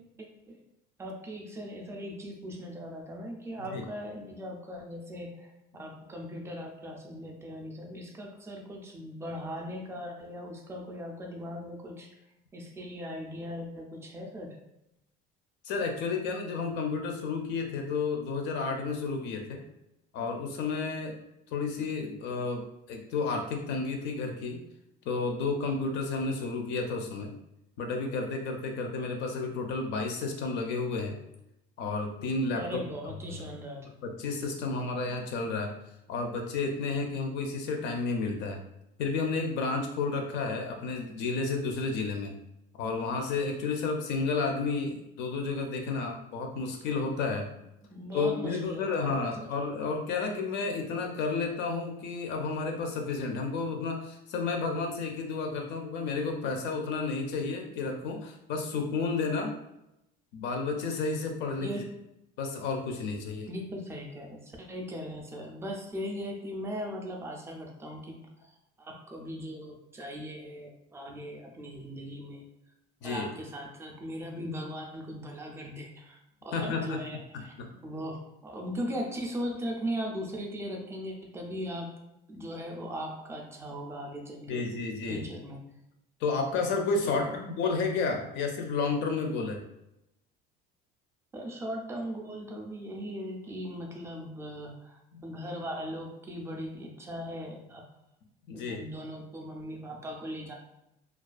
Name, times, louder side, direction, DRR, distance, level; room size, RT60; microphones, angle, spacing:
voice 1, 0.2-0.6 1.0-12.2 12.5-14.6 32.5-33.9 47.9-49.5 61.6-61.8 63.5-72.4 73.0-77.5 77.8-81.9 82.3-84.6 85.1-85.6 87.0-87.4 91.3-97.8 98.5-100.6, equal, 15° right, 1 dB, 0.3 m, -39 dB
voice 2, 15.6-19.6 20.1-21.2 21.5-24.6 25.1-27.3 27.8-31.2 31.8-32.6 33.3-33.5 34.0-35.7 36.1-38.6 39.0-42.3 42.8-47.5 48.1-59.5 60.3-61.8 62.4-63.5 73.0-73.3 76.5-77.0 77.3-77.7 82.4-82.5 84.5-85.3 86.2-89.6 95.1-95.2 98.5-98.8, left 4 dB, 65° left, 3 dB, 0.4 m, -31 dB
2.3 x 2.2 x 2.4 m, 0.86 s
cardioid pair, 150°, 20 cm